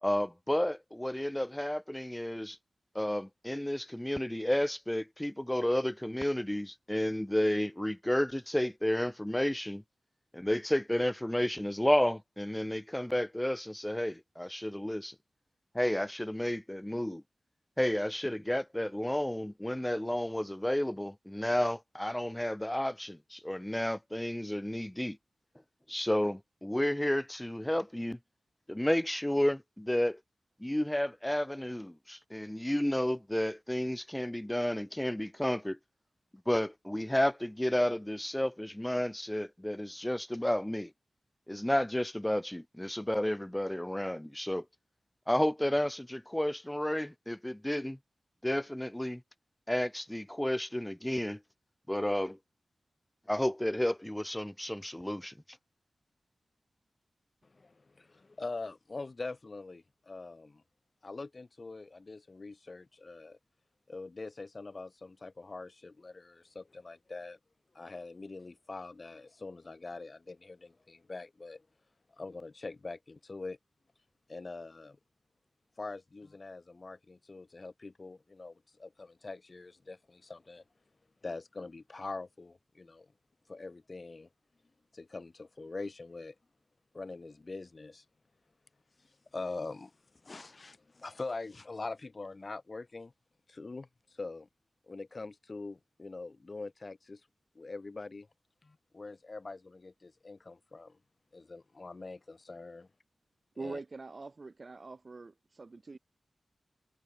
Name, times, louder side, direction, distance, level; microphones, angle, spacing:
voice 1, 0.0-2.6 2.9-9.8 10.3-15.1 15.7-17.2 17.8-25.2 25.9-28.2 28.7-30.2 30.6-35.8 36.5-40.9 41.5-44.6 45.3-48.0 48.4-49.2 49.7-51.4 51.9-52.4 53.3-55.3, left 1 dB, 10° left, 1.1 m, -31 dB
voice 2, 57.4-60.6 61.0-63.4 63.9-67.4 67.7-71.7 72.1-73.6 74.3-75.0 75.8-80.6 81.2-83.1 83.5-84.3 84.9-86.3 86.9-88.0 89.3-89.9 90.2-93.1 93.5-94.5 94.9-97.2 97.5-98.3 98.6-101.0 101.3-102.9 103.6-103.8, left 3 dB, 40° left, 0.9 m, -43 dB
voice 3, 103.6-106.0, right 3 dB, 45° right, 6.5 m, -44 dB
wide cardioid pair, 85°, 0 cm